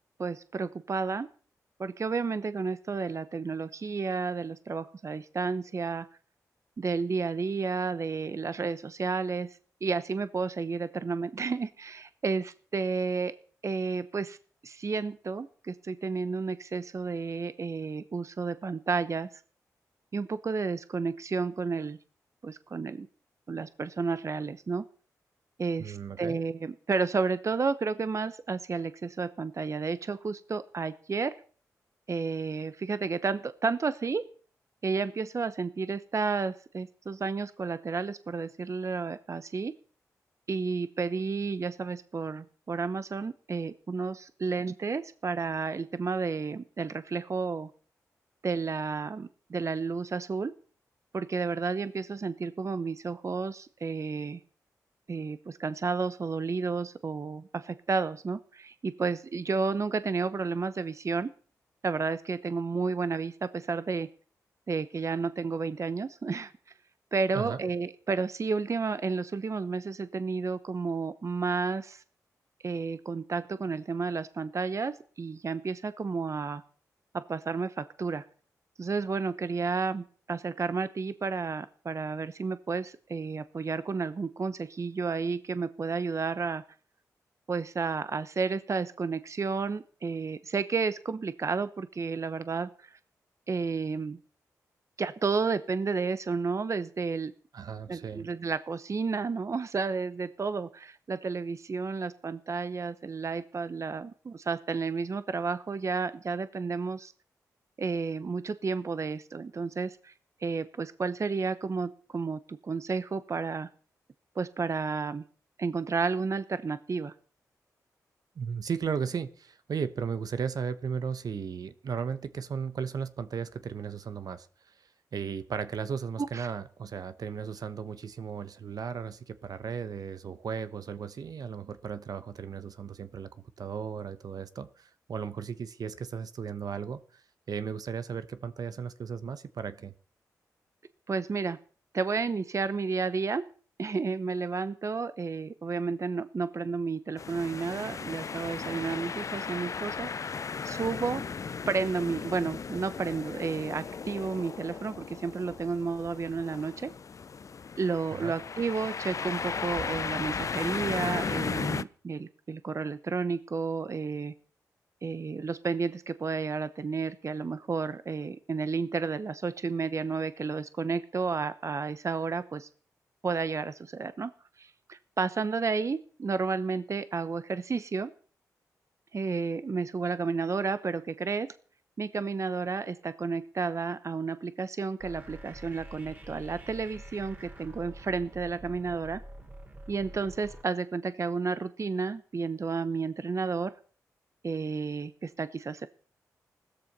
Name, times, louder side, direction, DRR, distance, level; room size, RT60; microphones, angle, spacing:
voice 1, 0.2-1.3 1.8-6.1 6.8-13.3 13.6-14.4 14.6-19.3 20.1-22.0 22.4-23.1 23.5-24.8 25.6-31.4 32.1-34.2 34.8-39.7 40.5-47.7 48.4-50.5 51.1-54.4 55.1-61.3 61.8-64.1 64.7-66.5 67.1-72.0 72.6-76.6 77.1-78.2 78.8-86.6 87.5-93.0 93.5-94.2 95.0-97.3 97.9-107.1 107.8-110.1 110.4-113.7 114.4-115.2 115.6-117.1 126.2-126.5 141.1-141.6 141.9-143.4 143.8-150.3 150.6-151.2 151.7-156.9 157.8-164.3 165.0-172.7 173.2-174.3 174.6-178.1 179.1-181.5 182.0-189.2 189.9-193.7 194.4-195.9, right 4 dB, 45° right, 13 dB, 0.9 m, -31 dB
voice 2, 25.8-26.4 67.3-67.6 97.5-98.3 118.4-124.5 125.1-133.3 133.6-137.2 137.5-139.9 158.1-158.4, right 6 dB, 65° right, 13 dB, 1.1 m, -35 dB
sound 1, 147.2-161.8, left 5 dB, 50° left, 0.6 m, -36 dB
sound 2, 185.0-190.6, right 1 dB, 25° right, 3.7 m, -47 dB
15.5 x 13.5 x 5.4 m, 0.42 s
cardioid pair, 55°, 7 cm